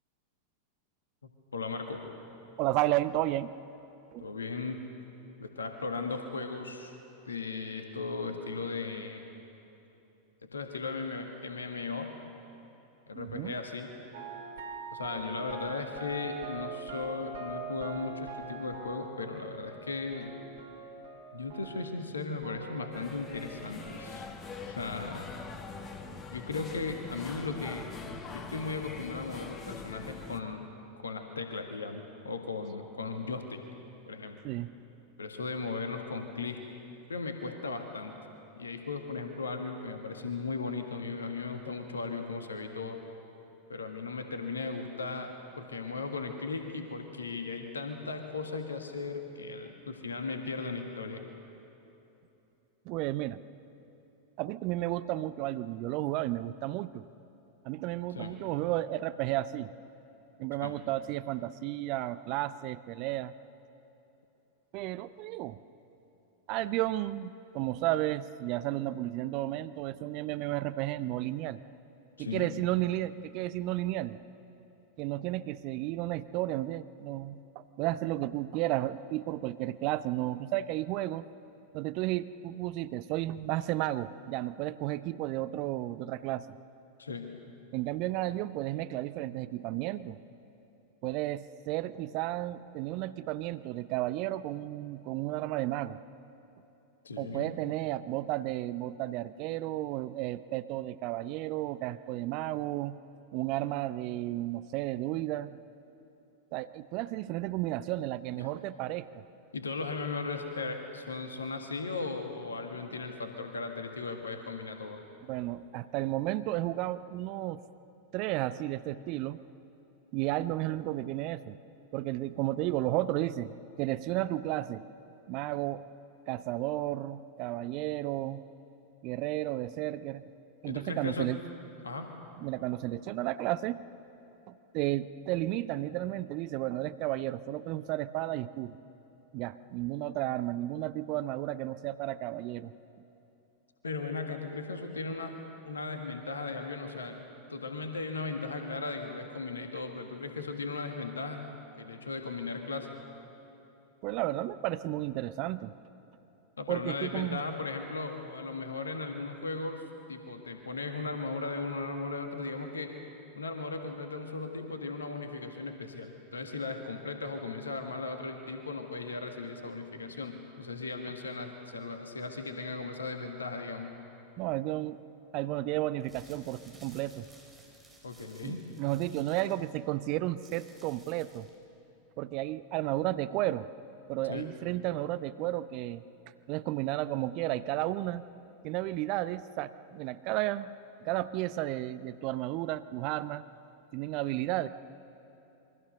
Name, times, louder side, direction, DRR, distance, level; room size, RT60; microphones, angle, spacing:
voice 1, 1.5-2.0 4.2-4.8 5.4-7.0 7.3-9.2 10.4-12.1 13.1-13.9 14.9-20.3 21.3-24.3 24.7-25.2 26.3-27.9 28.3-30.6 31.0-33.6 34.1-34.4 35.2-36.6 37.1-38.1 38.6-43.0 43.7-51.2 58.2-58.3 60.6-60.7 72.2-72.5 87.0-87.4 97.0-97.5 109.5-115.0 130.7-131.3 131.8-132.1 143.8-145.4 145.7-147.2 147.5-151.5 151.8-152.9 156.6-159.8 160.1-162.9 163.3-173.9 178.0-178.6 184.3-184.5, left 4 dB, 75° left, 5 dB, 1.7 m, -37 dB
voice 2, 2.6-3.5 4.1-4.2 13.2-13.5 34.4-34.7 52.9-53.4 54.4-57.0 57.6-59.7 60.4-63.3 64.7-65.6 66.5-71.6 72.2-74.2 75.0-81.2 81.7-86.4 87.7-90.2 91.0-96.0 97.2-103.0 103.3-105.6 106.5-109.2 115.3-117.6 118.1-119.4 120.1-121.6 121.9-124.8 125.3-125.8 126.3-128.4 129.0-130.2 130.6-131.4 132.4-133.8 134.5-138.8 139.3-142.7 154.0-155.7 156.7-157.4 174.4-175.0 175.3-177.3 178.4-181.5 182.2-183.7 184.1-186.0 186.5-188.2 188.6-190.7 191.0-193.4 193.9-194.7, right 16 dB, 45° right, 15 dB, 0.6 m, -33 dB
sound 1, 14.1-22.2 22.4-24.2, right 4 dB, 60° right, 3.0 m, -43 dB
sound 2, 22.9-30.4, left 5 dB, 25° left, 1.8 m, -43 dB
sound 3, 176.0-181.6, right 2 dB, 10° right, 5.4 m, -57 dB
27.0 x 23.0 x 6.6 m, 2.9 s
figure-of-eight pair, 90°, 0 cm